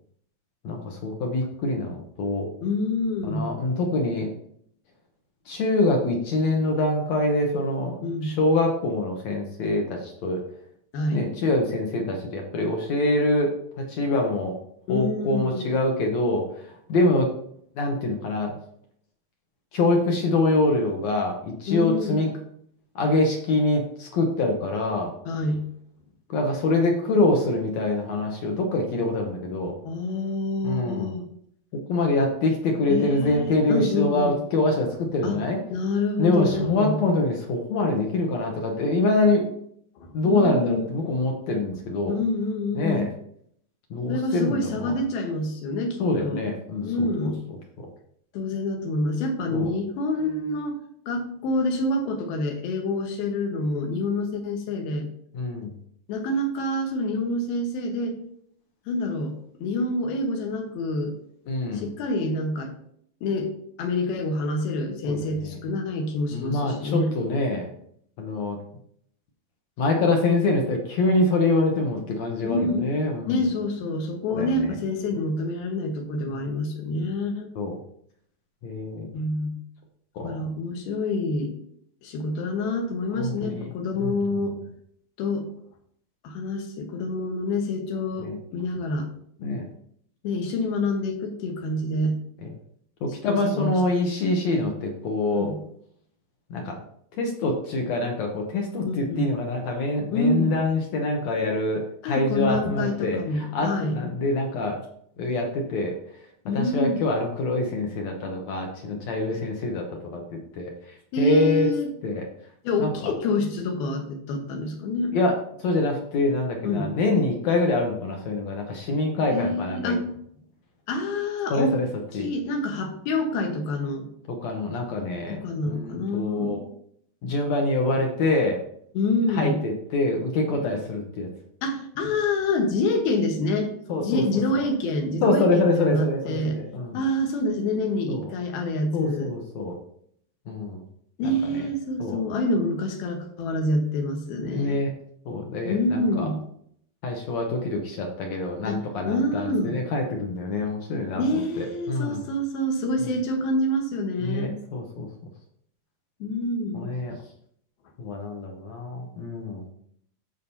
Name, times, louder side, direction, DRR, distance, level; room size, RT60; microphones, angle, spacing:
voice 1, 0.6-2.5 3.2-4.3 5.5-8.0 8.2-10.4 11.1-13.5 13.9-14.5 14.9-17.3 17.8-18.6 19.7-21.4 21.6-22.3 23.0-25.1 26.3-29.8 30.6-31.1 31.9-35.6 36.2-39.4 40.1-42.1 42.8-43.1 43.9-44.9 46.0-47.3 49.5-49.7 55.3-55.8 61.5-61.9 65.0-65.5 66.3-67.7 68.2-68.6 69.8-73.5 74.3-74.7 77.6-77.8 78.6-79.1 80.2-80.4 83.2-83.7 84.0-84.4 88.2-88.4 89.4-89.7 92.4-92.5 93.0-95.5 96.5-96.8 97.2-104.8 105.2-106.0 106.5-110.7 111.2-111.7 112.0-112.2 112.8-113.1 115.1-115.3 115.6-120.0 121.5-121.9 122.1-122.3 124.3-125.4 125.7-126.6 127.2-128.6 129.3-131.3 133.9-134.7 135.2-137.0 138.1-138.2 138.9-139.7 140.5-140.8 141.2-141.3 142.0-142.2 144.4-144.9 145.3-146.3 147.0-152.2 154.2-155.1 156.7-157.2 158.0-159.7, left 2 dB, 70° left, 2 dB, 1.8 m, -25 dB
voice 2, 2.6-3.5 8.0-8.3 10.9-11.3 14.9-15.7 21.7-22.2 25.3-25.6 29.8-31.3 32.9-34.4 35.2-35.4 35.7-37.0 40.0-41.2 42.1-43.1 44.1-46.4 46.8-47.4 48.3-50.8 51.1-55.1 56.1-58.2 58.9-59.3 59.6-61.1 61.7-62.7 63.2-63.5 63.8-67.1 72.4-72.8 73.3-77.5 79.1-79.5 80.2-81.5 82.0-84.6 85.2-85.5 86.2-89.1 90.2-92.1 93.3-93.8 94.5-94.7 95.3-95.6 98.8-99.3 100.1-100.6 102.0-104.0 106.5-107.0 111.1-111.9 112.6-115.1 116.6-116.9 119.3-120.1 120.9-121.8 122.2-124.1 125.3-126.7 128.9-129.6 131.6-133.7 134.0-136.6 136.9-139.3 141.2-144.8 145.6-146.4 148.7-149.8 151.2-154.5 156.2-156.9, left 2 dB, 90° left, 3 dB, 3.1 m, -27 dB
14.5 x 5.1 x 2.8 m, 0.66 s
omnidirectional pair, 4.3 m